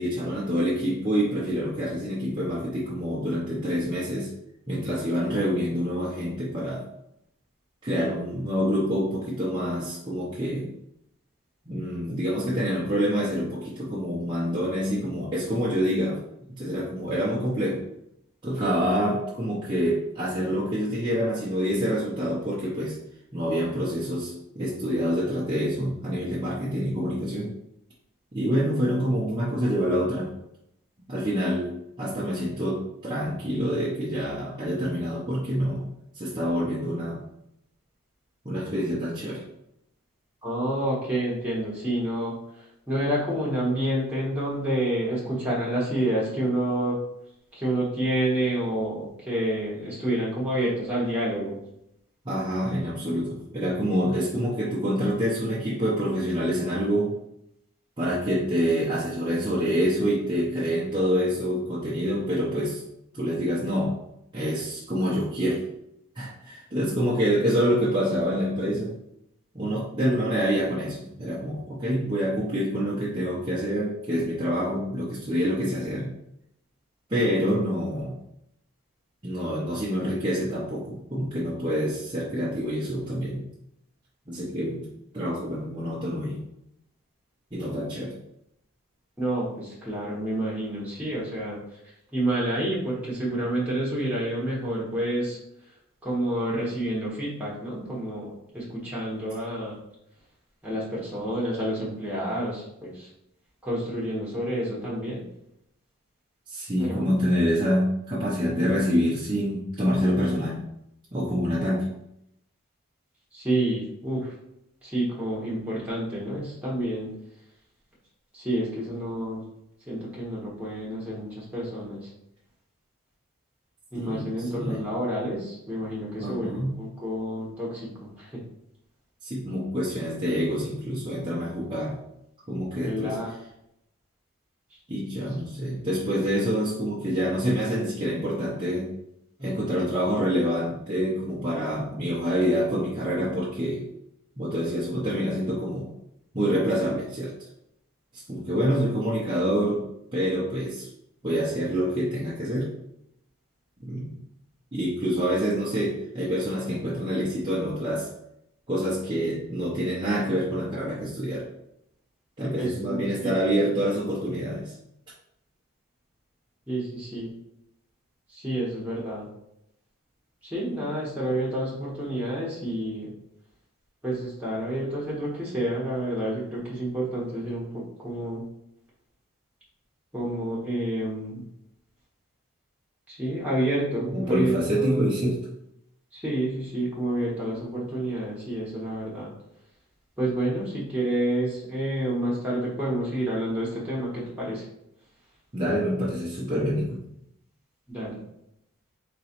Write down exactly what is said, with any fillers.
llaman a todo el equipo y prefirieron quedarse sin equipo de marketing como durante tres meses, mientras iban reuniendo nueva gente para crear un nuevo grupo un poquito más como que, mm, digamos que tenían un problema de ser un poquito como mandones y como, es como yo diga, entonces era como, era muy complejo. Tocaba como que hacer lo que ellos dijeran, así no diese resultado porque pues no habían procesos estudiados detrás de eso a nivel de marketing y comunicación. Y bueno, fueron como una cosa lleva a la otra. Al final, hasta me siento tranquilo de que ya haya terminado porque no se estaba volviendo una, una experiencia tan chévere. Ah, ok, entiendo. Sí, no, no era como un ambiente en donde escucharan las ideas que uno, que uno tiene o que estuvieran como abiertos al diálogo. Ajá, en absoluto. Era como, es como que tú contrates un equipo de profesionales en algo para que te asesoren sobre eso y te creen todo eso, contenido, pero pues tú les digas, no, es como yo quiero. Entonces, como que eso era lo que pasaba en la empresa. Uno de alguna manera iba con eso. Era como, ok, voy a cumplir con lo que tengo que hacer, que es mi trabajo, lo que estudié, lo que sé hacer, pero no, no, no si no enriquece tampoco, como que no puedes ser creativo y eso también hace que trabajo bueno, monótono y, y no tan chévere. No, pues claro, me imagino, sí, o sea, y mal ahí, porque seguramente les hubiera ido mejor, pues, como recibiendo feedback, ¿no? Como escuchando a, a las personas, a los empleados, pues, construyendo sobre eso también. Sí, como tener esa capacidad de recibir sin tomárselo personal o como un ataque. Sí, uff, sí, como importante, ¿no? Eso también, sí, es que eso no, siento que no lo pueden hacer muchas personas, y más Sí, en entornos sí. laborales, me imagino que se vuelve un Ajá. poco tóxico. Sí, como cuestiones de egos incluso entran a jugar, como que después, Claro, y ya no sé, después de eso es como que ya no se me hace ni siquiera importante encontrar un trabajo relevante como para mi hoja de vida con mi carrera, porque, como tú decías, uno termina siendo como muy reemplazable, ¿cierto? Es como que bueno, soy comunicador, pero pues voy a hacer lo que tenga que hacer. Mm. Y incluso a veces, no sé, hay personas que encuentran el éxito en otras cosas que no tienen nada que ver con la carrera que estudiaron. Tal vez es es más bien estar sí, abierto a las oportunidades. sí, sí, sí, sí, eso es verdad. Sí, nada, estar abierto a las oportunidades y pues estar abierto a hacer lo que sea, la verdad, yo creo que es importante ser un poco como, como, em, sí, abierto, Un polifacético, abierto, es cierto. sí, sí, sí, como abierto a las oportunidades y eso, la verdad. Pues bueno, si quieres, eh, más tarde podemos seguir hablando de este tema, ¿qué te parece? Dale, me parece súper bien, Nico. Dale.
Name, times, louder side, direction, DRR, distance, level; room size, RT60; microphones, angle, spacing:
voice 1, 0.0-4.3 4.7-6.8 7.8-10.7 11.7-16.2 16.6-17.8 18.4-23.0 23.3-27.5 28.3-30.3 31.1-31.7 32.0-35.9 36.2-37.2 38.4-39.4 52.2-57.1 58.0-62.8 63.1-64.0 64.3-65.7 66.1-68.9 69.5-76.1 77.1-78.1 79.2-83.4 84.3-84.9 85.1-86.4 87.5-88.2 106.5-110.6 111.1-111.9 123.9-124.8 126.2-126.8 129.2-132.0 132.5-133.2 134.9-138.9 139.4-143.9 144.4-145.9 146.3-147.3 148.3-149.8 150.1-150.9 151.2-152.7 153.8-154.1 154.7-158.1 158.7-161.5 162.4-164.7 184.1-185.4 195.5-197.0, equal, 20° right, -9 dB, 0.7 m, -26 dB
voice 2, 40.4-42.4 42.9-47.0 47.5-51.6 89.2-91.6 92.1-95.4 96.0-99.8 100.6-103.1 103.6-105.2 106.8-107.1 113.3-114.3 114.8-117.1 118.3-119.4 119.9-122.1 123.9-128.4 132.8-133.3 162.6-163.3 166.7-167.3 168.3-169.3 170.5-173.1 174.0-178.4 180.1-181.4 183.1-185.0 186.1-189.3 190.2-194.6 197.9-198.2, right 1 dB, 5° right, -7 dB, 1.1 m, -29 dB
3.9 x 3.0 x 3.0 m, 0.79 s
head